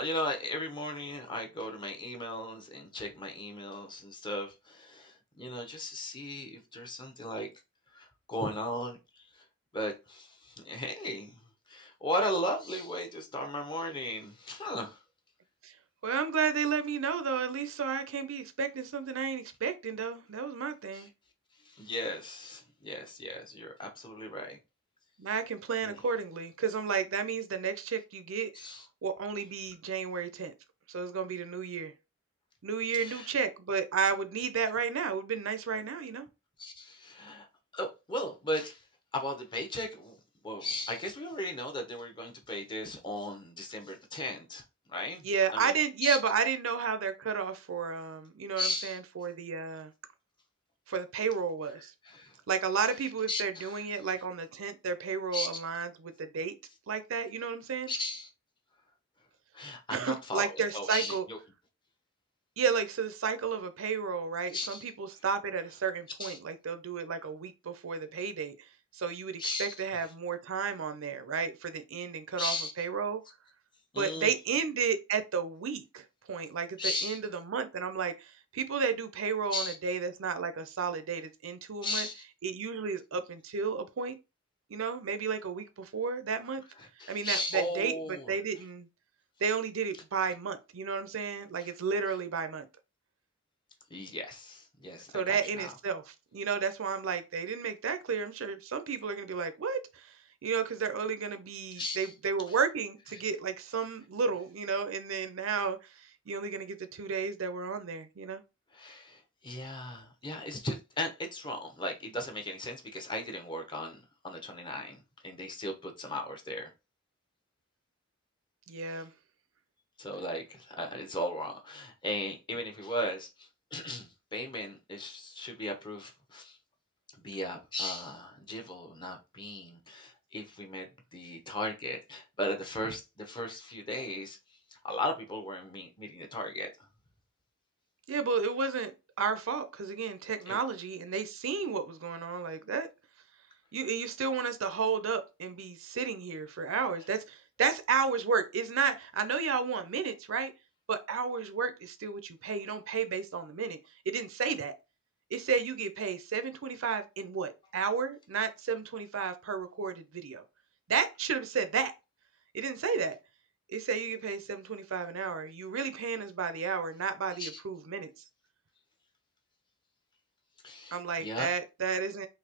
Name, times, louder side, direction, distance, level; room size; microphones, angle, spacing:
voice 1, 0.0-7.5 7.9-9.0 9.7-11.4 11.7-15.0 20.9-21.1 21.7-24.6 25.8-26.0 28.5-28.9 33.0-33.3 36.6-37.5 37.7-38.8 39.1-40.2 40.4-44.6 44.9-45.7 46.0-46.2 48.6-49.0 52.0-52.3 53.3-53.9 55.3-55.6 57.9-58.3 59.5-61.4 64.5-64.8 66.2-66.4 69.4-69.7 72.4-72.7 73.9-74.3 76.8-77.2 79.5-79.8 81.8-82.2 86.8-88.3 91.6-91.7 93.9-95.7 101.8-102.1 108.7-114.0 114.2-116.7 120.0-126.6 127.2-134.4 134.7-136.7 140.5-140.6 167.4-167.6 170.6-171.5, left 1 dB, 25° left, 0.7 m, -36 dB
voice 2, 16.0-21.1 25.2-28.5 29.0-30.5 30.9-31.9 32.6-36.3 45.2-49.9 50.9-51.9 52.5-56.5 56.9-57.9 59.9-61.3 62.6-68.5 68.9-73.2 74.0-82.1 82.4-84.2 84.7-86.6 87.1-88.0 88.3-88.9 89.4-92.7 95.1-100.1 100.4-105.8 106.3-108.4 118.7-119.1 138.1-142.9 143.7-150.5 150.9-153.8 154.1-154.7 155.3-160.4 160.9-161.9 162.5-163.2 163.7-168.1 170.9-172.3, right 6 dB, 85° right, 0.5 m, -32 dB
4.0 x 2.7 x 2.9 m
head